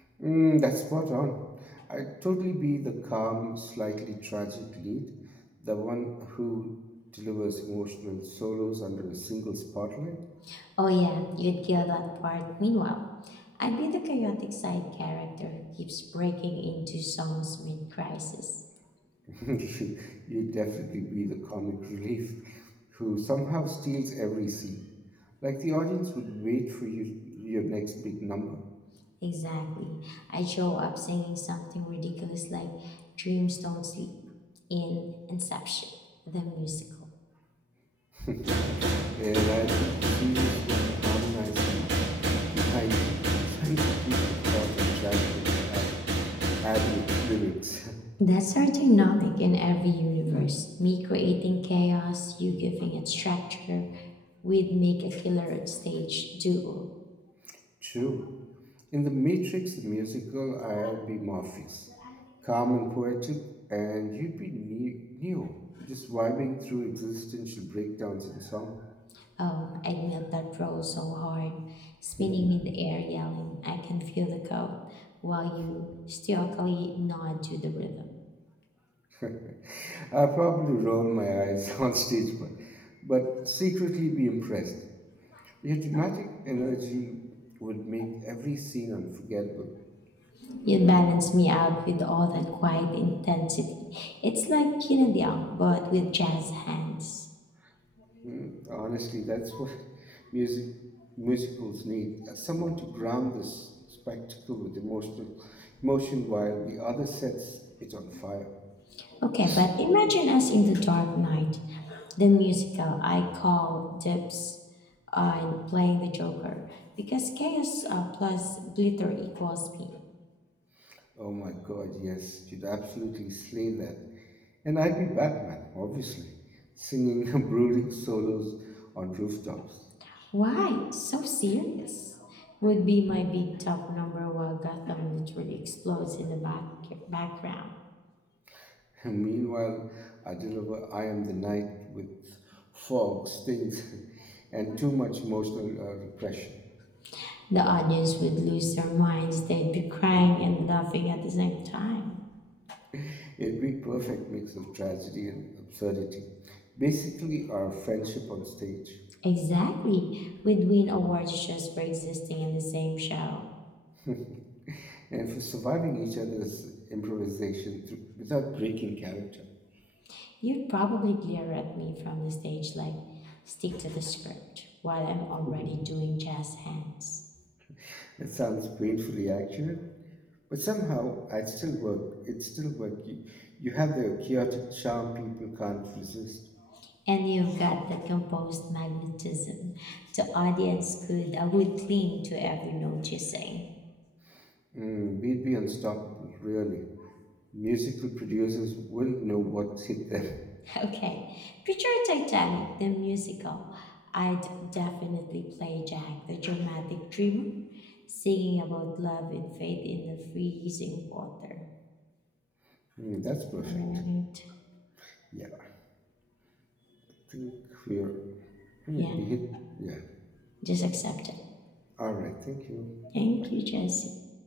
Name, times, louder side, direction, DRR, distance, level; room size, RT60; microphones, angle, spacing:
voice 1, 0.0-5.0 5.6-6.7 7.1-10.2 19.3-24.8 25.4-28.6 38.1-41.9 42.2-46.4 46.6-47.9 57.8-58.3 58.9-61.9 62.4-63.4 63.7-65.5 65.8-68.8 72.2-72.5 79.1-79.3 79.6-84.7 85.6-87.2 87.6-89.7 98.2-99.8 100.0-100.6 101.2-103.7 104.1-104.2 104.5-107.6 107.9-108.5 109.4-109.6 120.8-123.9 124.6-126.3 126.8-129.8 138.5-146.5 152.9-159.0 164.1-164.2 164.7-169.2 177.8-179.8 180.5-186.4 194.3-194.4 194.7-196.8 197.5-200.3 213.0-213.8 215.0-215.7 217.3-218.2 218.9-219.4 219.8-220.0 222.0-222.9, equal, 10° right, 2 dB, 1.0 m, -32 dB
voice 2, 10.5-13.0 13.3-18.4 29.2-34.1 34.7-35.0 35.3-35.9 36.3-36.8 48.2-54.1 54.4-56.8 60.8-61.0 61.9-62.2 65.8-65.9 69.1-77.9 85.3-85.4 86.5-86.7 90.4-93.6 93.9-97.2 98.1-98.3 99.5-99.6 102.5-102.6 108.9-114.6 115.1-116.8 117.1-120.0 130.0-136.7 137.1-137.7 144.2-144.3 144.7-144.8 147.0-152.2 152.7-152.8 154.0-154.1 154.6-154.7 159.2-163.5 170.1-172.9 173.2-173.3 173.6-177.1 186.7-193.7 200.7-207.5 207.8-207.9 208.2-211.3 211.6-211.7 213.6-214.4 219.0-219.2 220.6-221.4 223.1-224.1, left 2 dB, 60° left, 3 dB, 1.4 m, -29 dB
sound 1, 38.4-47.4, right 1 dB, 80° right, 1.9 m, -29 dB
17.5 x 10.5 x 3.8 m, 1.4 s
head